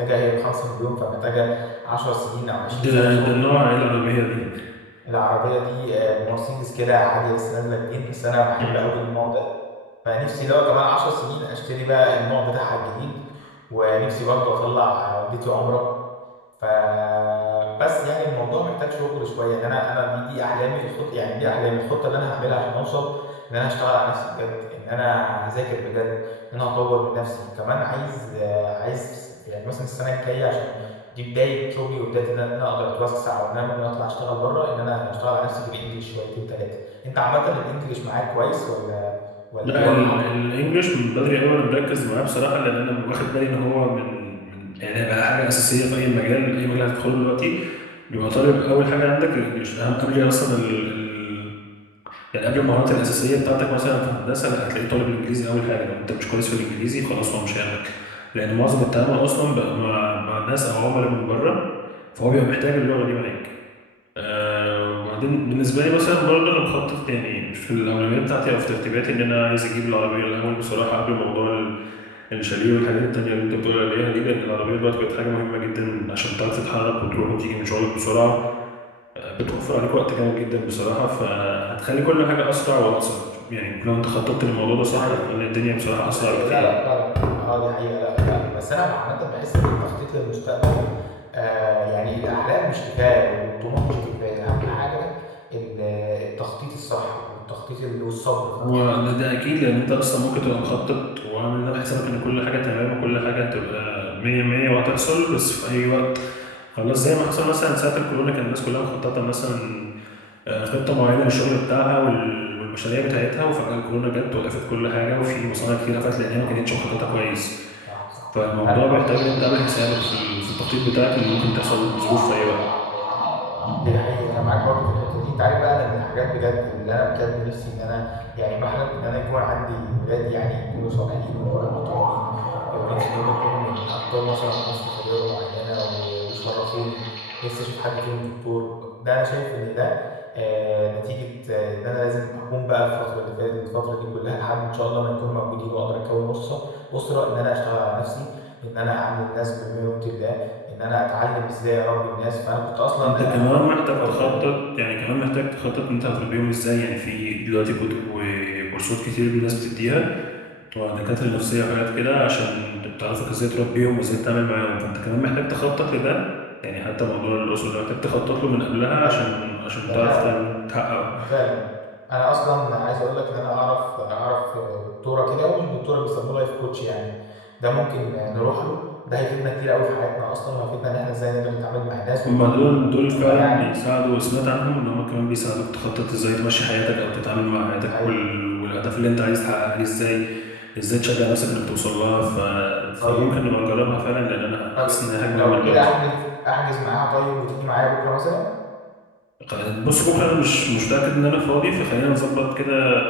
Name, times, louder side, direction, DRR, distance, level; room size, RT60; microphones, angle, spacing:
voice 1, 0.0-3.3 5.0-9.5 10.0-15.8 16.6-29.0 29.5-36.7 37.0-39.1 39.5-40.1 84.8-85.3 86.1-90.8 91.3-95.1 95.5-98.6 98.9-99.0 116.3-116.5 117.0-117.2 117.9-118.3 118.6-119.5 123.8-132.3 132.7-137.0 137.4-139.9 140.3-148.3 148.6-150.4 150.7-153.6 153.9-154.4 169.0-169.3 169.8-170.3 171.1-171.7 172.1-178.8 179.1-182.8 183.1-183.7 187.9-188.2 193.0-193.3 194.8-195.0 195.4-196.2 196.4-198.5, left 1 dB, 75° left, -1 dB, 0.9 m, -23 dB
voice 2, 2.7-4.8 8.6-8.9 39.6-51.5 52.1-61.5 61.9-63.3 64.2-78.7 79.2-86.7 98.6-118.0 118.3-122.6 153.0-160.5 160.7-166.2 166.6-171.3 182.3-195.8 199.5-203.0, left 1 dB, 45° left, 0 dB, 0.6 m, -21 dB
sound 1, 87.1-87.4 88.1-88.5 89.5-89.8 90.6-90.8 92.1-92.3 92.9-93.2 93.7-94.0 94.5-94.8, equal, 5° left, 0.6 m, -21 dB
sound 2, 119.0-138.1, equal, 15° right, 1.0 m, -27 dB
5.9 x 3.5 x 2.2 m, 1.4 s
head